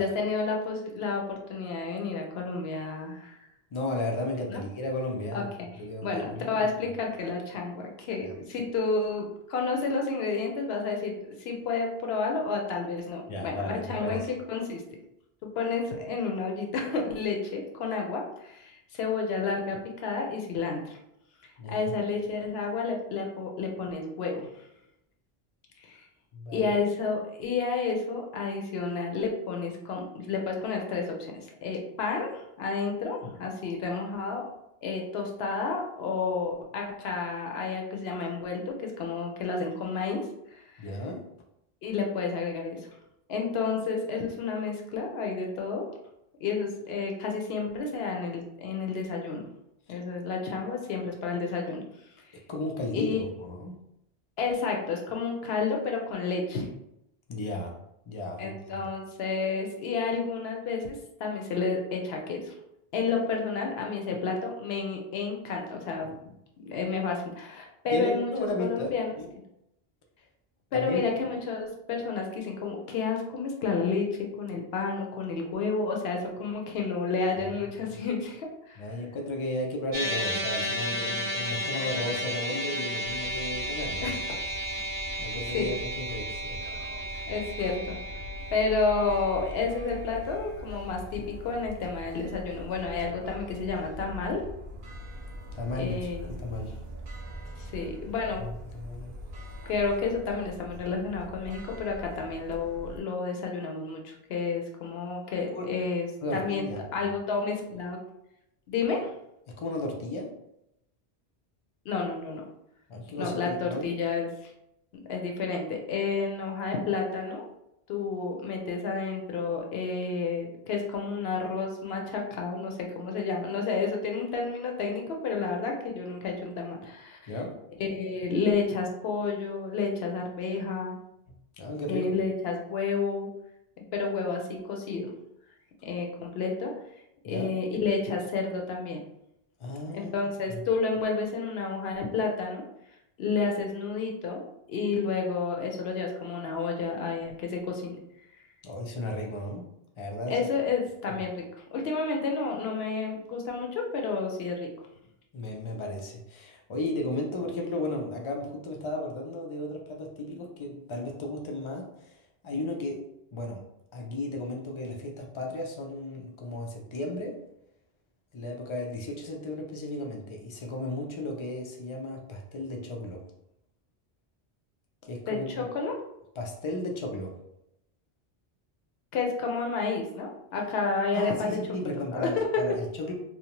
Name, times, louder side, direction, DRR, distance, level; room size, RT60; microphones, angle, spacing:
voice 1, 0.0-3.4 4.5-4.6 5.3-5.7 6.0-14.2 14.5-14.8 15.6-21.0 21.7-24.5 25.8-26.0 26.5-34.5 34.8-40.2 40.5-40.9 41.8-42.8 43.3-45.9 46.4-49.5 49.9-51.8 52.9-53.2 54.4-56.7 58.4-62.5 62.9-66.1 66.6-68.3 68.6-69.1 70.7-78.9 84.0-84.4 85.1-85.2 85.5-85.7 87.3-88.0 88.5-94.4 95.7-96.3 97.6-98.4 99.6-106.6 106.9-108.0 108.7-109.1 111.9-112.4 113.1-114.5 115.1-117.4 117.9-127.3 127.8-131.0 131.9-133.3 133.9-135.1 135.8-136.7 137.2-139.0 139.9-142.6 143.2-148.0 150.3-151.4 151.7-154.7 175.3-175.9 179.1-181.6 181.9-182.5, left 4 dB, 75° left, 1 dB, 0.8 m, -30 dB
voice 2, 3.7-5.5 5.8-6.7 8.2-8.4 13.3-14.3 21.6-22.1 26.3-26.7 40.8-41.2 49.9-50.0 52.5-53.8 57.3-57.7 58.1-58.6 67.9-69.3 70.7-71.1 77.5-78.0 78.8-84.1 84.8-84.9 85.2-86.6 95.5-96.0 96.3-96.8 98.4-99.1 105.5-105.7 106.2-107.1 109.5-110.3 112.9-113.9 127.3-127.5 131.6-132.1 137.2-137.5 139.6-140.6 148.6-149.7 150.0-150.3 151.1-151.2 155.3-162.2 162.4-163.0 163.3-163.6 163.9-167.4 168.3-173.2 175.1-175.7 176.4-177.3 181.1-183.1, left 1 dB, 50° left, 1 dB, 0.3 m, -34 dB
sound 1, 79.9-92.4, equal, 35° right, 0.5 m, -34 dB
sound 2, 83.0-103.0, equal, 75° right, 0.8 m, -42 dB
2.7 x 2.1 x 2.9 m, 0.82 s
omnidirectional pair, 1.1 m